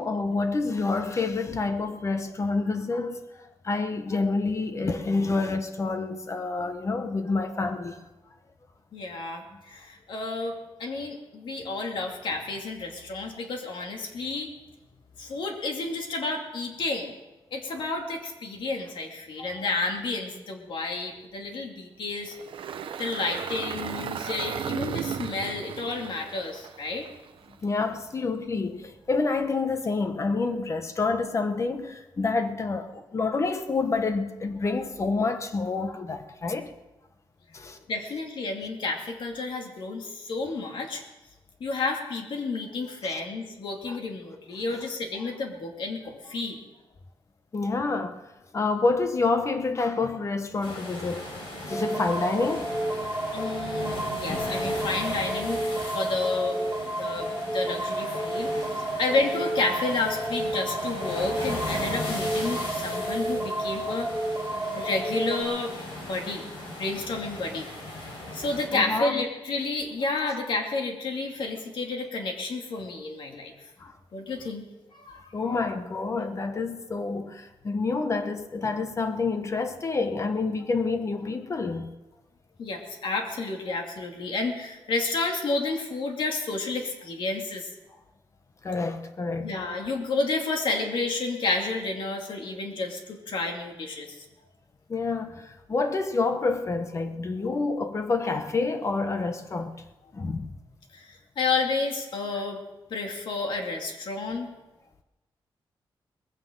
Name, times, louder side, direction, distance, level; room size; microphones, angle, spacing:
voice 1, 0.0-3.3 3.6-8.0 17.7-17.8 19.4-19.6 27.6-36.7 37.5-37.8 43.1-43.2 43.9-44.0 47.5-48.2 48.5-51.3 51.6-52.7 58.4-58.7 68.7-69.1 73.8-73.9 75.3-81.9 88.6-89.5 94.9-99.8 100.1-100.5, left 3 dB, 35° left, 1.0 m, -28 dB
voice 2, 8.9-14.5 15.2-17.1 17.5-22.3 23.0-27.1 37.9-41.0 41.6-46.6 53.3-55.6 55.9-56.6 57.0-64.1 64.8-65.8 66.0-67.7 68.3-73.5 74.1-74.7 74.9-75.3 82.6-87.7 89.4-94.2 100.9-101.1 101.4-102.6 102.9-104.5, left 3 dB, 65° left, 2.5 m, -31 dB
Engine, 22.3-27.5, right 8 dB, 80° right, 0.8 m, -35 dB
sound 1, 50.6-68.7, left 1 dB, 85° left, 5.1 m, -37 dB
sound 2, 51.7-65.4, right 1 dB, 20° right, 2.2 m, -31 dB
20.5 x 15.5 x 3.9 m
wide cardioid pair, 145°, 9 cm